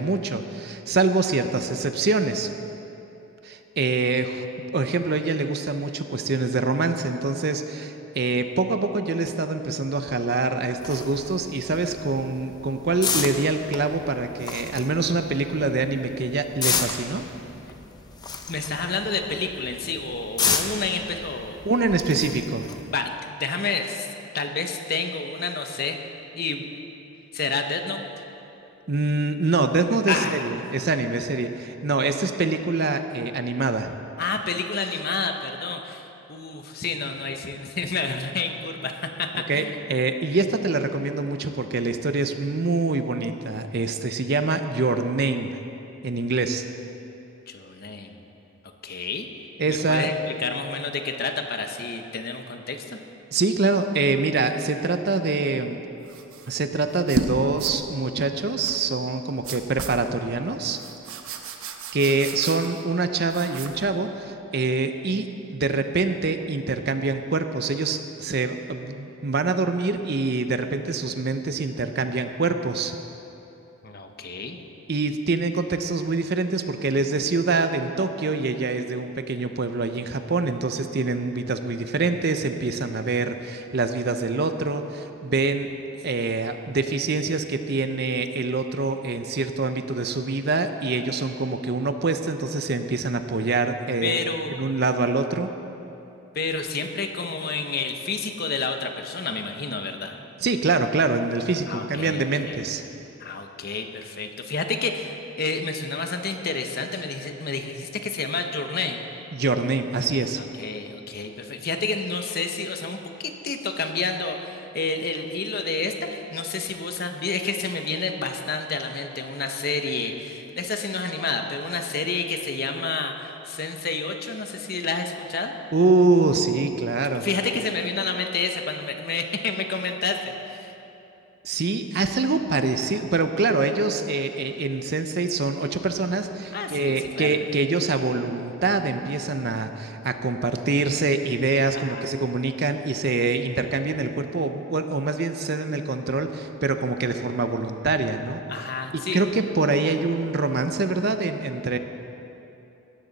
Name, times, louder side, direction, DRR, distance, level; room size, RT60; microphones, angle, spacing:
voice 1, 0.0-2.5 3.4-4.5 4.7-17.2 21.6-22.7 28.9-34.0 39.5-45.6 46.0-46.6 49.6-50.1 53.3-55.8 56.5-60.8 61.9-73.0 74.9-85.7 86.0-94.2 94.6-95.5 100.4-102.8 109.3-110.4 125.7-127.3 131.4-148.4 148.9-151.8, right 3 dB, 50° right, 8 dB, 0.6 m, -25 dB
sound 1, 10.8-22.9, left 5 dB, 20° left, 0.6 m, -31 dB
voice 2, 18.5-21.6 22.9-24.1 24.3-26.0 26.4-26.7 27.3-28.1 30.1-30.5 34.2-36.0 36.3-39.8 47.5-48.2 48.8-49.3 49.7-53.0 73.8-74.6 94.0-94.6 96.3-100.2 101.7-102.6 103.2-109.0 110.4-125.5 127.2-130.7 136.5-137.4 141.7-142.1 148.5-149.2, left 4 dB, 45° left, 6 dB, 0.9 m, -29 dB
sound 2, 56.1-56.5 56.9-57.3 57.6-57.8 58.6-58.8 59.4-60.0 60.7-62.9 63.3-63.8, right 3 dB, 80° right, 1.0 m, -33 dB
16.5 x 14.0 x 4.1 m, 2.9 s
head